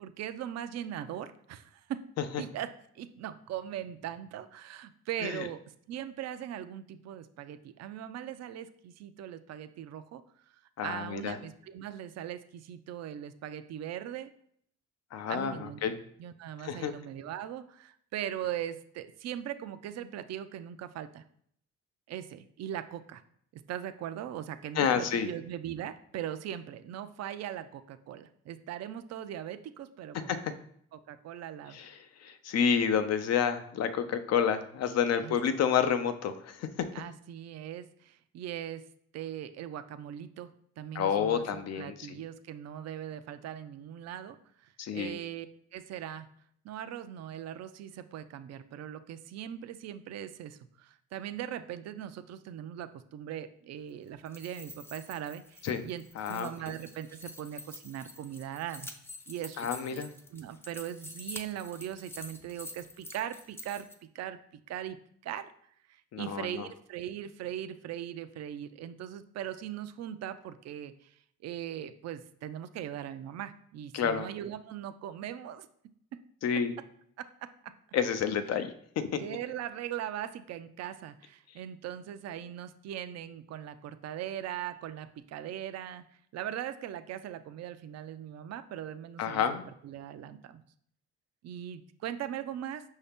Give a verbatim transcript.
porque es lo más llenador, y así no comen tanto, pero siempre hacen algún tipo de espagueti. A mi mamá le sale exquisito el espagueti rojo, Ah, a una de mis mira. primas le sale exquisito el espagueti verde, a mí Ah, ninguno, okey. yo nada más ahí lo medio hago, pero, este, siempre como que es el platillo que nunca falta, ese, y la coca, ¿estás de acuerdo? O sea, que no es Ah, platillo, es sí. bebida, pero siempre, no falla la Coca-Cola. Estaremos todos diabéticos, pero con Coca-Cola al lado. Sí, donde sea, la Coca-Cola, hasta en el pueblito Así más remoto. así es. Y, este, el guacamolito también es uno Oh, de esos también, sí. platillos que no debe de faltar en ningún lado. Sí. Eh, ¿qué será? No, arroz no, el arroz sí se puede cambiar, pero lo que siempre, siempre es eso. También de repente nosotros tenemos la costumbre, eh, la familia de mi papá es árabe, y Sí. entonces mi Ah, mamá de okey. repente se pone a cocinar comida árabe, y es Ah, mira. riquísima, pero es bien laboriosa, y también te digo que es picar, picar, picar, picar y picar, y No, freír, no. freír, freír, freír y freír. Entonces, pero sí nos junta porque, eh, pues, tenemos que ayudar a mi mamá, y si no Claro. ayudamos, no comemos. Sí. Ese es el detalle. Es la regla básica en casa. Entonces, ahí nos tienen con la cortadera, con la picadera. La verdad es que la que hace la comida al final es mi mamá, pero de menos en esa Ajá. parte le adelantamos. Y cuéntame algo más.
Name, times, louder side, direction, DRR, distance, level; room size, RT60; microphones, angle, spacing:
voice 1, 0.0-2.0 2.4-2.7 2.9-5.6 5.9-14.3 15.3-15.9 16.2-21.2 22.1-23.2 23.5-30.6 30.9-31.8 35.2-35.4 36.9-38.9 39.1-45.5 45.7-46.3 46.6-56.0 56.3-58.9 59.3-60.0 60.3-63.9 64.1-64.4 64.7-65.0 65.2-65.5 65.9-71.1 71.4-75.7 77.2-77.3 79.2-86.0 86.3-89.4 89.8-90.6 91.4-92.8, right 10 dB, 60° right, 11 dB, 0.4 m, -40 dB
voice 2, 10.8-11.4 15.1-16.0 16.6-16.9 24.8-25.3 30.3-30.4 31.7-31.9 32.2-36.9 40.9-42.2 44.8-45.2 55.6-55.8 56.2-56.5 59.6-60.1 66.1-66.7 73.9-74.3 76.4-76.8 77.9-79.2 89.2-89.6, left 7 dB, 60° left, 10 dB, 0.5 m, -29 dB
sound 1, 54.1-63.9, left 1 dB, 10° left, 0.5 m, -47 dB
5.6 x 2.7 x 3.4 m, 0.65 s
cardioid pair, 90°, 30 cm